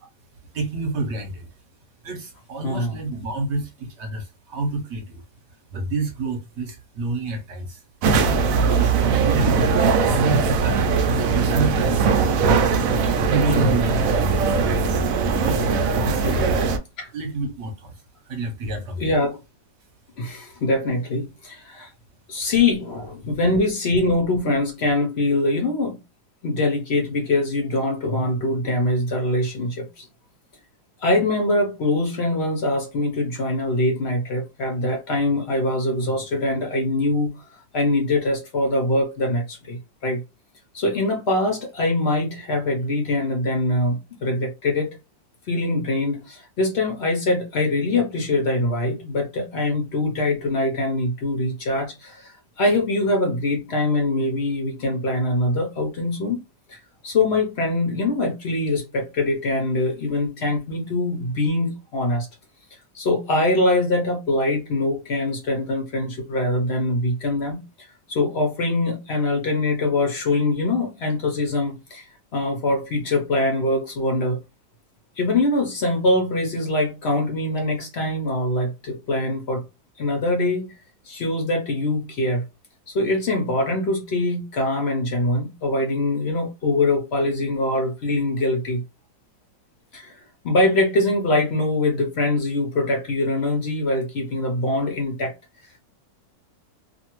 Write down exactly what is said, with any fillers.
taking you for granted. It's almost like boundaries teach others how to treat you. But this growth feels lonely at times. Because people expect constant alert, constant presence, even when you are exhausted. A little bit more thoughts. I'd love to hear from you. Yeah, definitely. See, when we say no to friends can feel, you know, delicate because you don't want to damage the relationships. I remember a close friend once asked me to join a late night trip. At that time, I was exhausted and I knew I needed rest for the work the next day, right? So, in the past, I might have agreed and then uh, regretted it, feeling drained. This time, I said, I really appreciate the invite, but I'm too tired tonight and need to recharge. I hope you have a great time and maybe we can plan another outing soon. So my friend, you know, actually respected it and uh, even thanked me to being honest. So I realized that a polite no can strengthen friendship rather than weaken them. So offering an alternative or showing, you know, enthusiasm uh, for future plan works wonder. Even you know, simple phrases like "count me in the next time" or "let plan for another day" shows that you care. So it's important to stay calm and genuine, avoiding you know over apologizing or feeling guilty. By practicing polite no with the friends, you protect your energy while keeping the bond intact.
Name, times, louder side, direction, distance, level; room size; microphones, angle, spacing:
voice 1, 0.5-1.5 2.0-5.2 5.7-7.8 8.7-12.3 13.3-15.0 15.4-15.8 16.0-16.5 17.1-17.9 18.3-19.1, right 3 dB, 50° right, 0.9 m, -28 dB
voice 2, 2.6-2.9 13.4-13.7 16.2-16.5 17.0-17.1 19.0-19.4 20.2-21.9 22.3-26.0 26.4-30.1 31.0-37.3 37.7-40.2 40.7-44.9 45.5-56.4 56.7-56.8 57.0-62.3 62.9-72.1 72.3-74.4 75.2-79.6 80.0-80.7 81.1-82.4 82.9-88.8 89.9-90.1 90.4-95.3, left 2 dB, 60° left, 0.6 m, -23 dB
sound 1, 8.0-16.8, right 5 dB, 80° right, 0.7 m, -20 dB
2.6 x 2.6 x 2.9 m
omnidirectional pair, 1.9 m